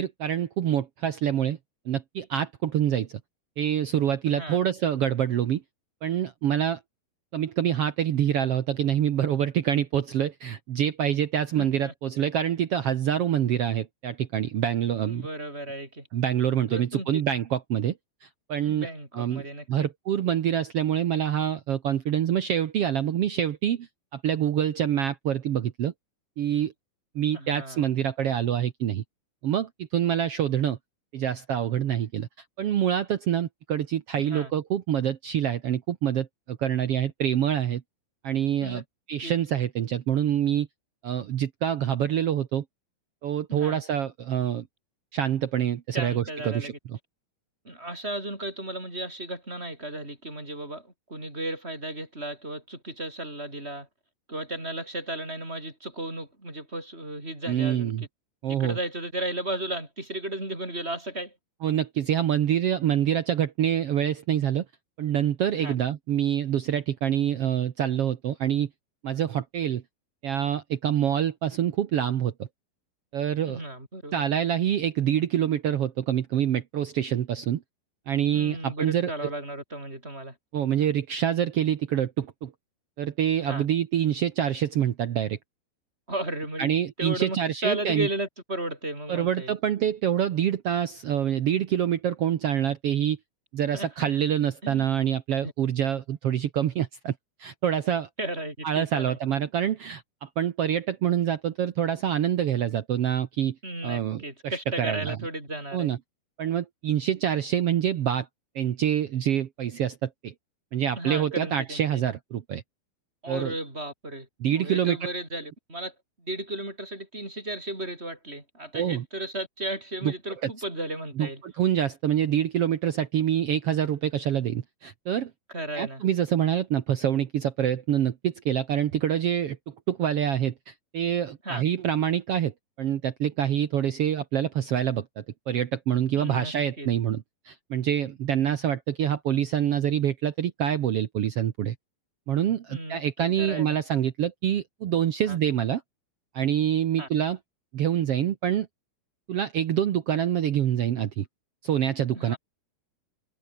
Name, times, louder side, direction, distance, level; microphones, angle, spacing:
voice 1, 0.0-1.6 1.8-3.2 3.6-5.6 6.0-6.8 7.3-15.3 16.1-17.9 18.2-18.9 19.1-19.4 19.7-25.9 26.4-26.7 27.1-29.0 29.4-30.8 31.1-32.3 32.6-37.8 38.2-38.8 39.1-40.7 41.0-42.6 43.2-44.6 45.1-46.7 57.5-58.0 58.4-58.8 61.6-64.6 65.0-68.7 69.0-69.8 70.2-72.5 73.1-73.6 74.1-77.6 78.1-79.3 80.5-82.5 83.0-85.4 86.6-88.1 89.1-93.2 93.5-97.1 97.4-98.1 98.6-103.6 103.8-105.2 105.7-106.0 106.4-108.3 108.5-110.3 110.7-112.6 113.3-113.5 114.4-115.0 118.7-119.0 120.0-120.1 120.4-120.5 121.2-125.3 125.7-129.6 129.9-141.7 142.3-145.8 146.3-147.4 147.7-148.7 149.3-151.3 151.6-152.3, right 10 dB, 80° right, 1.3 m, -26 dB
voice 2, 4.3-4.6 11.6-11.9 15.1-16.1 16.7-17.2 18.6-19.9 27.3-27.8 34.2-34.5 38.6-38.8 39.2-39.3 43.5-43.8 45.9-46.7 47.7-53.9 54.3-58.1 58.6-61.4 65.5-65.8 73.4-74.3 78.3-80.4 80.8-80.9 83.4-83.7 86.1-86.7 87.0-87.4 87.6-89.6 93.7-94.1 94.6-94.8 95.4-95.5 98.2-99.2 103.6-105.9 111.0-112.0 113.2-114.3 114.5-121.4 125.5-126.0 131.4-131.6 136.2-136.9 142.7-143.8 145.3-145.4 147.0-147.1 152.2-152.4, right 1 dB, 15° right, 7.0 m, -35 dB
omnidirectional pair, 4.3 m